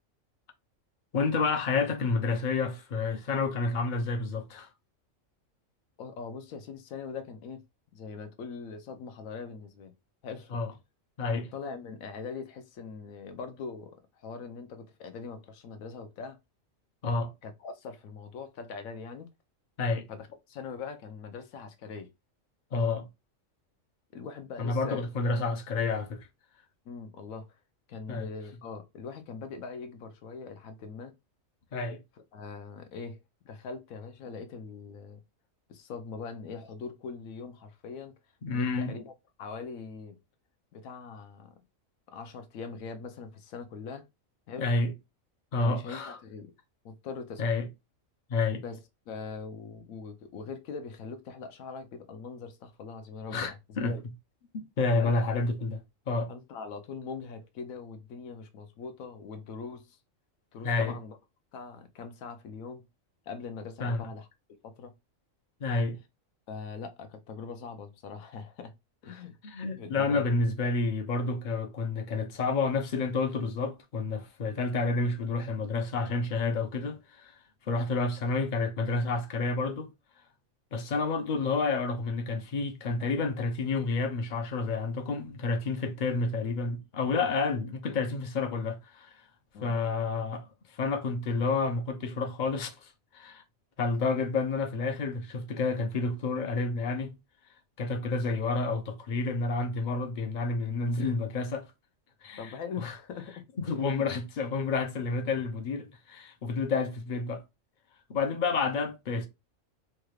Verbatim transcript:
وانت بقى حياتك المدرسية في ثانوي كانت عاملة ازاي بالظبط؟ اه آه، بص يا سيدي، الثانوي ده كان ايه زي ما تقول صدمة حضارية بالنسبة لي. حلو. اه. اي. طالع من اعدادي تحس ان برضو حوار ان انت كنت في اعدادي ما بتروحش مدرسة وبتاع، اه. كان مؤثر في الموضوع في تالتة اعدادي يعني. اي. فدخلت ثانوي بقى كان مدرسة عسكرية. اه. الواحد بقى انا برضه لسه كنت في مدرسة عسكرية على فكرة. امم والله كان اي. اه الواحد كان بادئ بقى يكبر شوية لحد ما اي. آه ايه دخلت يا باشا لقيت ال- الصدمة بقى ان ايه حضور كل يوم حرفيا، غير امم. تقريبا حوالي بتاع عشر أيام غياب مثلا في السنة كلها. حلو. اي. اه. فمش هينفع تغيب، مضطر تصحى. اي. اي. بس ف... و... وغير كده بيخلوك تحلق شعرك، بيبقى المنظر استغفر الله العظيم يا رب يعني زبالة. اي، فاهم. انا الحاجات دي كلها اه. فأنت على طول مجهد كده والدنيا مش مظبوطة، والدروس دروس اي. طبعا بقى بتاع كام ساعة في اليوم قبل المدرسة بقى فاهم. بعد الفترة. اي. فلا كانت تجربة صعبة بصراحة. لا، انا ال- بالنسبة لي برضه ك- كنا كانت صعبة، ونفس اللي انت قلته بالظبط. كنا في تالتة اعدادي مش بنروح المدرسة عشان شهادة وكده. فرحت بقى في ثانوي، كانت مدرسة عسكرية برضه. بس انا برضو اللي هو يعني رغم ان كان في كان تقريبا ثلاثين يوم غياب، مش عشرة زي عندكم، ثلاثين في الترم تقريبا، او لا اقل، ممكن ثلاثين في السنه كلها. ف... اه فانا كنت اللي هو ما كنتش بروح خالص. فلدرجه بقى ان انا في الاخر شفت كده، كان في دكتور قريبنا يعني كتب كده زي ورقه او تقرير ان انا عندي مرض بيمنعني من ان انزل المدرسه. طب حلو. وامي راحت امي راحت سلمتها للمدير، وفضلت قاعد في البيت بقى. وبعدين بقى بعدها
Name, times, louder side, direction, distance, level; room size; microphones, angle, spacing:
voice 1, 1.1-4.7 10.5-10.7 11.2-11.5 17.0-17.3 19.8-20.1 22.7-23.1 24.6-26.3 28.1-28.3 31.7-32.0 38.4-39.0 44.6-44.9 45.5-46.2 47.4-47.7 48.3-48.6 53.3-53.5 53.8-54.0 54.8-55.8 56.1-56.3 60.6-61.0 63.8-64.1 65.6-66.0 69.1-77.3 77.7-79.9 80.7-89.1 89.6-90.5 90.7-93.4 93.8-97.1 97.8-101.7 102.2-102.9 103.6-107.4 108.1-109.3, left 3 dB, 50° left, 0.6 m, -29 dB
voice 2, 6.0-7.6 7.9-9.9 10.2-10.5 11.5-16.4 17.4-19.3 20.1-22.1 24.1-25.1 26.9-27.5 27.9-31.1 32.3-33.2 33.4-35.2 35.7-38.2 38.5-39.1 39.4-40.2 40.7-41.6 42.1-44.1 44.5-44.7 45.6-46.5 46.8-47.4 48.6-54.0 55.0-55.1 56.3-60.0 60.5-61.2 61.5-62.9 63.3-64.3 64.6-64.9 66.5-68.7 69.0-69.4 69.8-70.3 89.5-89.8 102.4-103.4 103.7-104.1, left 5 dB, 85° left, 1.1 m, -42 dB
3.2 x 2.4 x 3.0 m
omnidirectional pair, 1.4 m